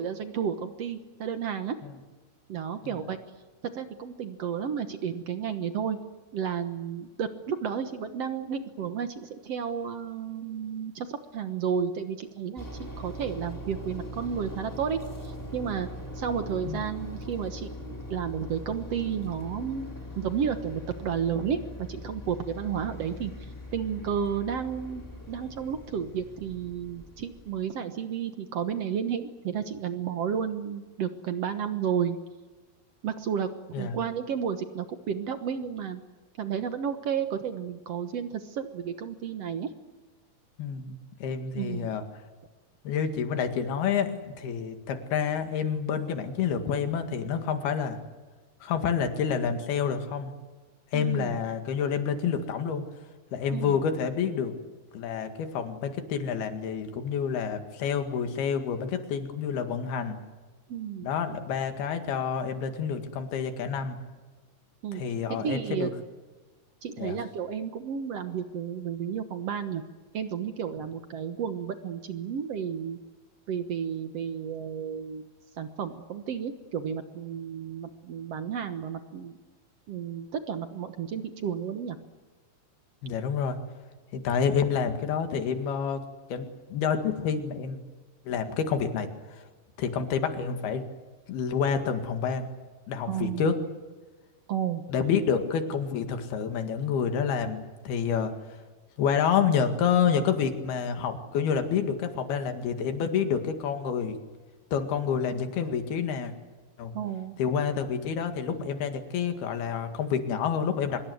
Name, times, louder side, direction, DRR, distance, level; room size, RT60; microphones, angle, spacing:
voice 1, 0.0-1.8 2.5-3.2 3.7-6.0 6.3-15.9 16.1-19.9 20.2-32.2 33.0-33.5 33.8-36.0 36.4-39.7 41.5-41.9 50.9-51.4 53.5-53.8 60.7-61.1 64.8-65.0 65.3-65.9 66.8-69.8 70.1-73.0 73.5-75.2 75.6-79.4 79.9-82.0 93.1-93.6 94.5-94.8 106.9-107.4, right 7 dB, 65° right, 8 dB, 1.6 m, -32 dB
sound 1, 12.6-27.6, equal, 5° left, 2.6 m, -41 dB
voice 2, 40.6-42.0 42.9-48.0 48.6-50.3 50.9-52.8 53.3-54.5 54.9-60.2 61.0-64.0 64.9-65.9 67.0-67.2 83.0-83.6 84.1-86.0 86.3-87.8 88.3-89.4 89.8-90.8 91.3-92.5 92.9-93.5 94.9-98.3 99.0-104.2 104.7-106.3 106.8-106.9 107.4-111.0, left 7 dB, 75° left, 7 dB, 3.9 m, -28 dB
25.5 x 22.5 x 7.9 m, 1.3 s
omnidirectional pair, 4.5 m